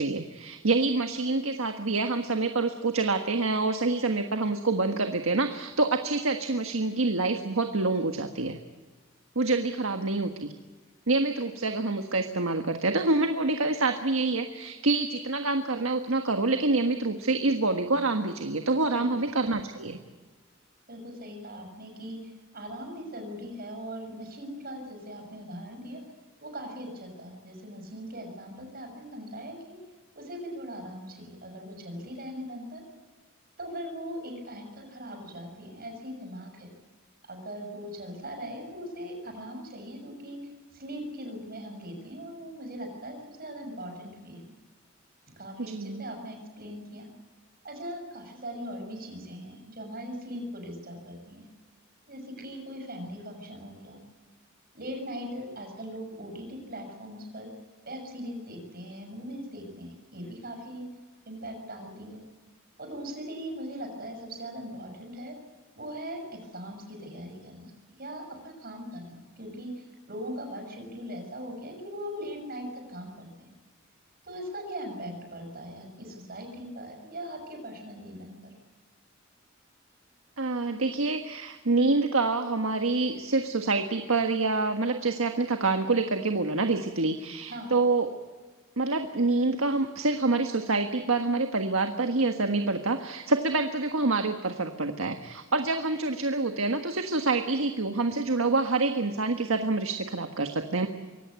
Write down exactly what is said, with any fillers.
चाहिए। यही मशीन के साथ भी है, हम समय पर उसको चलाते हैं और सही समय पर हम उसको बंद कर देते हैं ना, तो अच्छी से अच्छी मशीन की लाइफ बहुत लॉन्ग हो जाती है, वो जल्दी खराब नहीं होती। नियमित रूप से अगर हम उसका इस्तेमाल करते हैं, तो ह्यूमन बॉडी का साथ भी यही है कि जितना काम करना है उतना करो, लेकिन नियमित रूप से इस बॉडी को आराम भी चाहिए, तो वो आराम हमें करना चाहिए। बिल्कुल सही कहा आपने कि आराम भी ज़रूरी है और मशीन का जैसे आपने उदाहरण दिया, वो काफ़ी अच्छा था। जैसे मशीन के एग्ज़ाम्पल से आपने समझाया कि उसे भी थोड़ा आराम चाहिए। अगर वो चलती रहे निरंतर, तो फिर वो एक टाइम तक खराब हो जाती है। ऐसे ही दिमाग है, अगर वो चलता रहे तो उसे आराम चाहिए, जो कि स्लीप के रूप में हम लेते हैं और वो मुझे लगता है सबसे ज़्यादा इम्पोर्टेंट भी है। काफ़ी जी। अच्छे से आपने एक्सप्लेन किया। अच्छा, काफ़ी सारी और भी चीज़ें हैं जो हमारी स्लीप को डिस्टर्ब करती हैं। जैसे कि कोई फैमिली फंक्शन हो गया, लेट नाइट आजकल लोग ओटीटी प्लेटफॉर्म्स पर वेब सीरीज देखते हैं, मूवीज देखते हैं, ये भी काफ़ी इम्पैक्ट डालती है। और दूसरी मुझे लगता है सबसे ज़्यादा इम्पोर्टेंट है, वो है एग्ज़ाम्स की तैयारी करना या अपना काम करना, क्योंकि लोगों का वर्क शेड्यूल ऐसा हो गया है कि वो लेट नाइट तक काम करते हैं। तो इसका क्या इम्पैक्ट पड़ता है आपकी सोसाइटी पर या आपके पर्सनल जीवन पर? अ, देखिए, नींद का हमारी सिर्फ़ सोसाइटी पर या मतलब जैसे आपने थकान को लेकर के बोला ना बेसिकली, हाँ। तो मतलब नींद का हम सिर्फ़ हमारी सोसाइटी पर, हमारे परिवार पर ही असर नहीं पड़ता। सबसे पहले तो देखो हमारे ऊपर फ़र्क पड़ता है, और जब हम चिड़चिड़े होते हैं ना, तो सिर्फ़ सोसाइटी ही क्यों, हमसे जुड़ा हुआ हर एक इंसान के साथ हम रिश्ते ख़राब कर सकते हैं।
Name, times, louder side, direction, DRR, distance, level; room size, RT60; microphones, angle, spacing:
voice 1, 0.0-8.6 9.3-10.5 11.1-20.0 45.6-46.0 80.4-88.1 88.8-100.9, right 3 dB, 90° right, 6 dB, 1.5 m, -27 dB
voice 2, 20.9-26.0 26.4-29.8 30.1-32.8 33.6-36.7 37.2-44.4 45.3-47.1 47.6-51.5 52.1-54.0 54.7-57.5 57.8-60.8 61.3-62.2 62.8-65.4 65.7-66.2 66.5-67.7 68.0-73.5 74.2-78.5 87.5-87.7, equal, 45° right, 4 dB, 6.5 m, -40 dB
24.0 x 17.5 x 9.5 m, 1.4 s
head